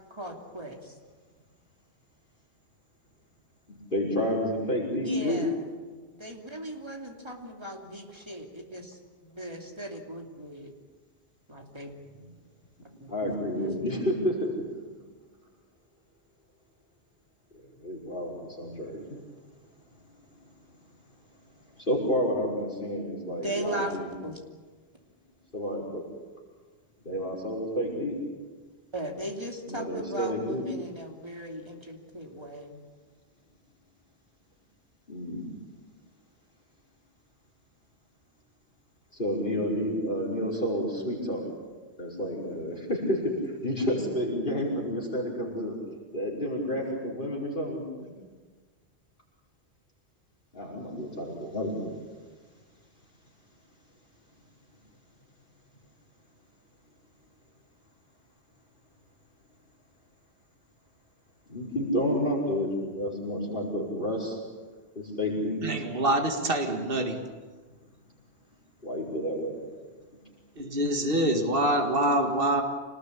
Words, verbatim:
called Quest. They tried to fake Deep yeah. Shit? They really wasn't talking about deep shit. It just, the aesthetic looked good. Like they... I agree with you. It's wild on some church. So far, what I've been seeing is like... De La So what? De La Soul was fake deep. Yeah, they just talked about women in a very intricate way. So Neo, uh, Neo Soul's sweet talk. That's like uh, you just spit your game from the aesthetic of the, the demographic of women or something. I don't know what type of woman. You keep throwing them out there. Russ, more somebody put Russ is fake. I ain't gonna lie, this title nutty. Why you feel that way? It just is. Why, why, why?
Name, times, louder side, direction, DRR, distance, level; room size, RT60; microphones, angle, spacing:
voice 1, 0.1-1.0 5.0-5.7 6.1-10.7 11.5-11.9 13.0-14.1 23.3-24.0 24.2-24.4 28.9-32.8, right 1 dB, 25° right, 1 dB, 3.0 m, -38 dB
voice 2, 3.7-5.4 13.1-14.9 17.8-19.2 21.8-24.1 25.5-26.0 27.1-28.2 29.7-30.6 35.1-35.5 39.1-41.5 42.0-43.2 43.6-45.7 46.1-48.1 50.5-51.9 61.5-64.4 65.0-65.6 68.8-69.5, equal, 50° left, -2 dB, 5.7 m, -30 dB
voice 3, 65.6-67.3 70.6-72.6, right 1 dB, 60° right, 4 dB, 2.2 m, -25 dB
27.0 x 19.5 x 8.5 m, 1.4 s
omnidirectional pair, 1.1 m